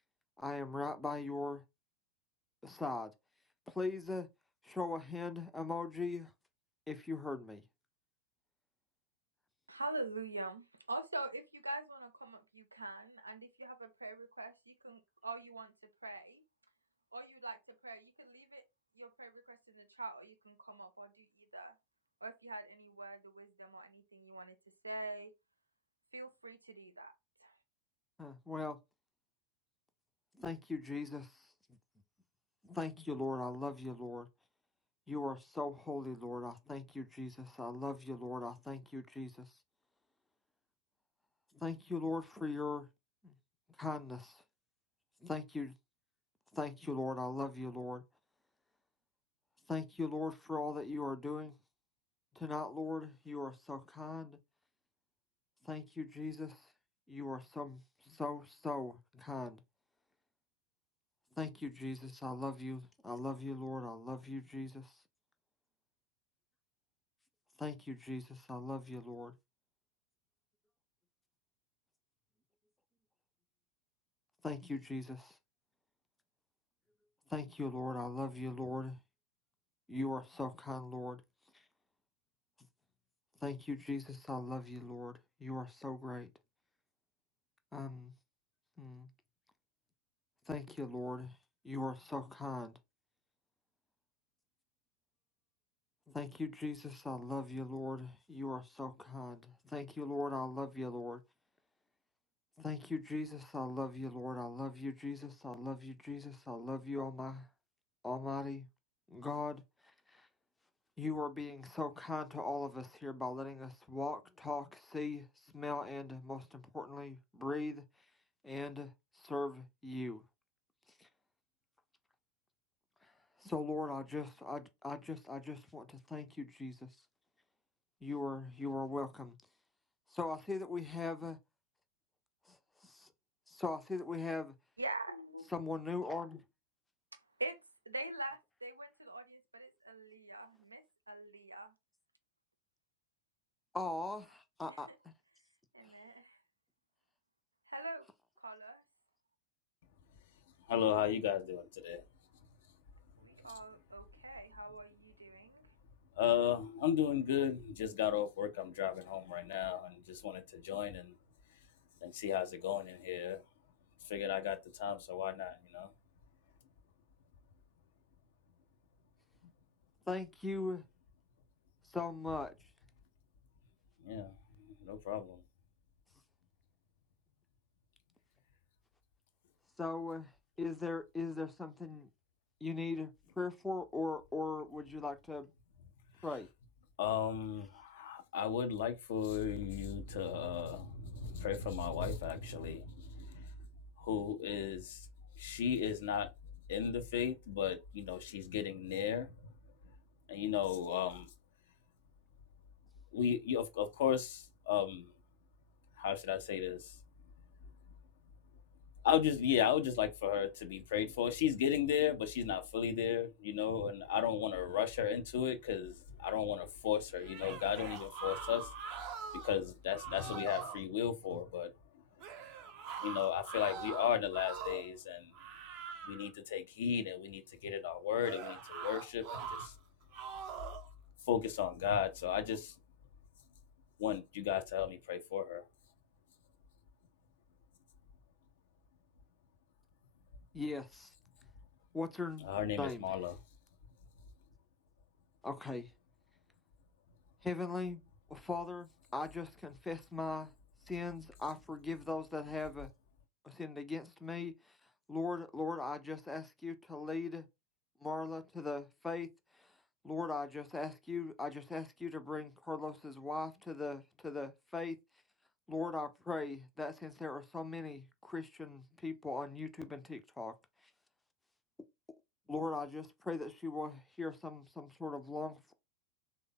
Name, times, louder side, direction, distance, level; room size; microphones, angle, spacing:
voice 1, 0.4-1.6 2.6-3.1 3.7-4.3 4.6-6.3 6.9-7.6 28.2-28.8 30.4-31.4 32.6-34.3 35.1-39.5 41.5-42.9 43.2-43.4 43.8-44.4 45.2-45.7 46.5-48.0 49.7-51.6 52.4-54.4 55.6-56.7 57.1-59.6 61.4-64.9 67.6-69.3 74.4-75.4 77.3-79.0 79.9-81.2 83.4-86.3 87.7-88.1 88.8-89.1 90.5-91.3 91.6-92.8 96.1-101.2 102.6-107.5 108.0-108.7 109.1-109.6 110.1-110.3 111.0-117.8 118.4-120.2 121.0-121.1 123.4-126.9 128.0-129.4 130.1-131.4 132.5-132.6 132.8-133.1 133.5-134.5 135.5-136.4 143.7-144.9 170.1-170.8 171.9-172.6 179.8-180.3 180.6-182.1 182.6-185.5 186.2-186.5 240.5-241.1 241.9-242.5 242.8-243.1 245.4-245.9 247.4-248.0 248.3-250.5 250.9-252.9 253.4-254.8 255.1-257.5 258.0-259.3 259.6-259.7 260.0-265.0 265.7-270.5 272.5-275.7, left 3 dB, 10° left, 0.5 m, -40 dB
voice 2, 9.7-15.7 16.0-16.4 17.1-18.6 18.9-21.7 22.2-24.6 24.8-25.3 26.1-27.1 27.4-27.5 134.8-135.5 137.4-137.6 137.9-141.7 144.7-145.0 145.7-146.4 147.7-148.0 148.4-148.8 153.2-155.6, right 2 dB, 85° right, 0.5 m, -44 dB
voice 3, 150.7-152.0 156.2-161.2 162.0-163.4 164.0-165.9 169.4-169.5 174.0-174.3 174.7-175.4 187.0-193.5 194.0-195.1 195.4-196.3 196.7-199.5 200.3-201.3 203.1-205.1 206.0-207.0 209.0-219.1 219.3-222.4 223.0-225.3 226.0-229.8 231.2-232.7 234.0-235.7 242.4-243.3, left 9 dB, 60° left, 0.5 m, -35 dB
sound 1, 217.2-219.6 219.9-220.8 222.2-224.9 225.3-226.3 228.2-229.7 230.1-230.9, right 7 dB, 45° right, 0.6 m, -44 dB
3.3 x 2.1 x 3.8 m
figure-of-eight pair, 90°, 0 cm